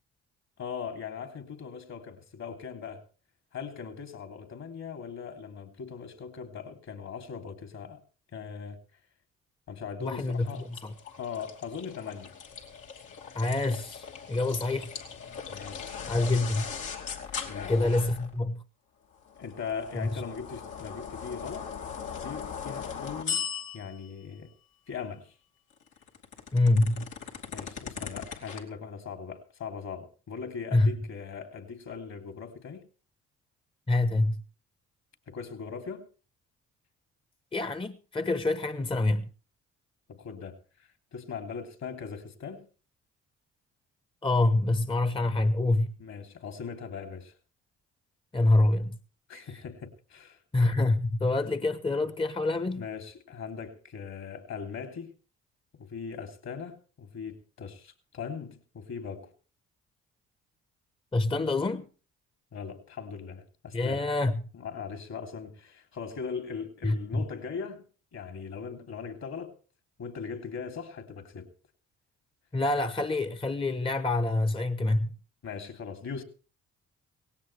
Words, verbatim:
اه يعني عارف ان بلوتو ما بقاش كوكب، بس بقوا كام بقى؟ هل كانوا تسعة بقوا تمانية، ولا لما بلوتو ما بقاش كوكب بقى كانوا عشرة بقوا تسعة؟ آه انا مش هعدهم واحد من الاثنين بصراحة. صح. اه اظن تمانية. عاش، إجابة صحيحة. ماشي. عاش جدا. كده ماشي. لسه في نقطة. انت يعني انت لو ماشي. ما جبتش لو جبت دي غلط، في في في يعني في امل. امم ماشي استنى، عايز اجيب لك واحدة صعبة بقى، صعبة صعبة. بقول لك ايه، اديك اديك سؤال جغرافي تاني. هات هات. انت كويس في الجغرافيا؟ يعني فاكر شوية حاجات من ثانوي يعني. طب خد ده. تسمع عن بلد اسمها كازاخستان؟ اه بس ما اعرفش عنها حاجة، قول. ماشي، عاصمتها بقى يا باشا. يا نهار أبيض. طب هات لي كده اختيارات كده حاول أهبط. ماشي، عندك آه، الماتي، وفي استانا، وفي تشقند، وفي باكو. تشتند أظن. غلط، الحمد لله، استانا. ياه. معلش بقى اصلا. خلاص كده ال- ال- النقطة الجاية، يعني لو أنا- لو انا جبتها غلط وانت اللي جبت الجاية صح، هتبقى كسبت. لا لا، خلي خلي اللعبة على سؤالين كمان. ماشي خلاص، دي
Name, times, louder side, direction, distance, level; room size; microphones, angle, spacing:
voice 1, 0.6-3.0 3.5-8.0 8.3-8.8 9.7-10.7 11.2-12.3 15.5-16.0 17.5-17.7 19.3-21.7 22.2-23.5 23.7-24.5 24.9-25.3 27.5-32.8 35.3-36.0 40.1-42.7 46.0-47.3 49.3-50.4 52.7-55.1 55.8-59.3 62.5-64.1 64.5-67.8 68.1-69.5 70.0-71.5 75.4-76.2, left 6 dB, 55° left, 3.3 m, -40 dB
voice 2, 10.0-10.9 13.3-14.9 16.1-16.6 17.3-17.4 17.7-18.6 19.9-20.1 26.5-27.1 30.7-30.9 33.9-34.4 37.5-39.3 44.2-45.9 48.3-49.0 50.5-52.9 61.1-61.9 63.7-64.4 66.8-67.2 72.5-75.1, left 2 dB, 15° left, 1.1 m, -26 dB
sound 1, 10.1-18.4 19.3-24.1 25.7-28.6, left 6 dB, 75° left, 2.8 m, -39 dB
18.0 x 17.0 x 3.4 m
supercardioid pair, 55°, 32 cm